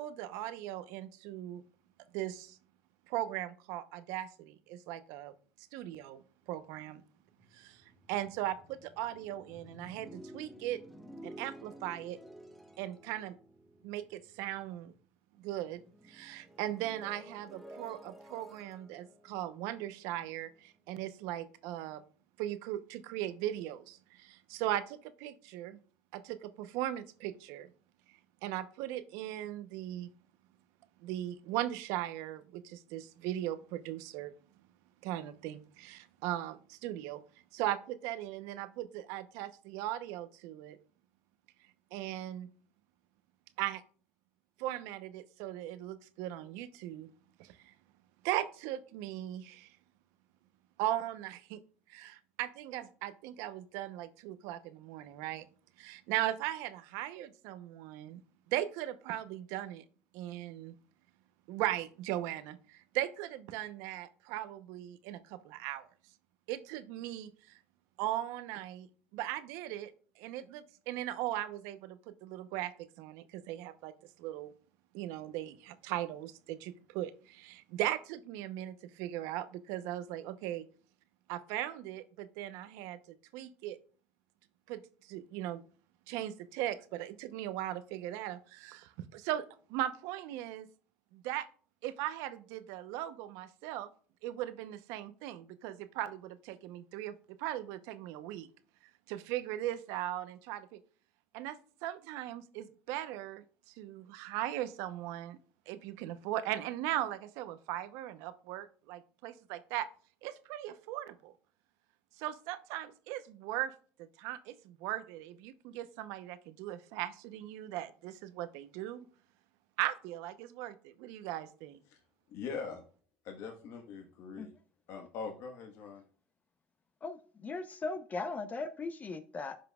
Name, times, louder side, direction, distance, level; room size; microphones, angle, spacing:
voice 1, 0.0-1.6 2.1-2.6 3.1-5.3 5.7-6.2 6.5-7.0 7.5-10.8 11.2-12.2 12.8-13.3 13.8-14.9 15.4-22.0 22.4-25.8 26.1-27.7 28.4-30.1 31.0-34.3 35.0-37.2 37.5-40.8 41.9-42.5 43.6-43.8 44.6-47.1 47.4-47.7 48.2-49.7 50.8-51.6 51.9-55.5 55.8-58.2 58.5-59.8 60.1-60.7 61.5-65.9 66.5-67.3 68.0-69.9 70.2-72.7 73.0-73.9 74.2-74.5 74.9-80.6 81.3-83.0 83.3-83.8 84.7-84.8 85.1-85.6 86.1-89.4 89.7-90.7 91.1-91.5 91.8-93.9 94.2-97.1 97.4-98.5 99.1-100.8 101.3-105.4 105.7-109.9 110.2-111.3 112.2-113.7 114.0-119.1 119.8-121.8, right 13 dB, 75° right, 0.8 m, -38 dB
sound 1, 7.3-15.0 15.4-20.5, right 1 dB, ahead, 1.2 m, -53 dB
voice 2, 122.3-122.8 123.2-124.5 124.9-126.0, left 5 dB, 65° left, 1.3 m, -42 dB
voice 3, 127.0-129.6, left 3 dB, 30° left, 0.8 m, -38 dB
10.0 x 5.8 x 2.3 m
supercardioid pair, 95°, 5 cm